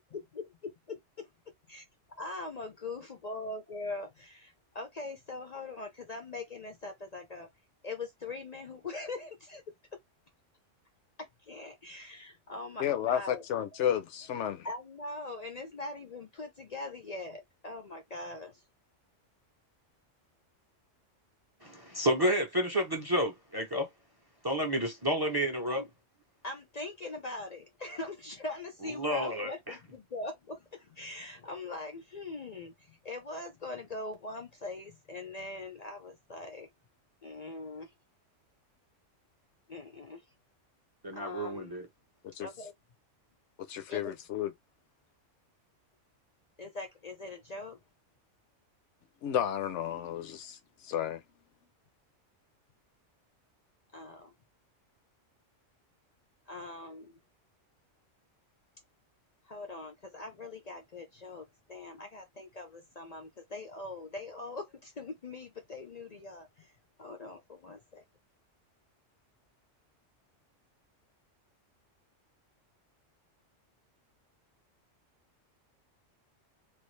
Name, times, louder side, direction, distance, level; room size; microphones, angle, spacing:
voice 1, 0.1-1.3 1.7-1.8 2.2-7.5 7.8-9.6 11.2-13.4 14.6-18.6 25.7-25.9 26.4-36.7 37.2-37.9 39.7-40.2 41.1-41.8 42.4-42.7 43.9-44.1 46.6-47.8 53.9-54.3 56.5-57.2 59.4-66.7 67.0-68.0, left 2 dB, 45° left, 0.5 m, -42 dB
voice 2, 12.8-14.7 42.2-42.5 43.7-44.5 49.2-50.6 50.8-51.2, left 10 dB, 70° left, 0.9 m, -32 dB
voice 3, 21.6-23.9 24.4-25.8 29.0-29.8 41.0-41.9, equal, 25° right, 0.6 m, -30 dB
3.3 x 2.4 x 3.1 m
omnidirectional pair, 1.3 m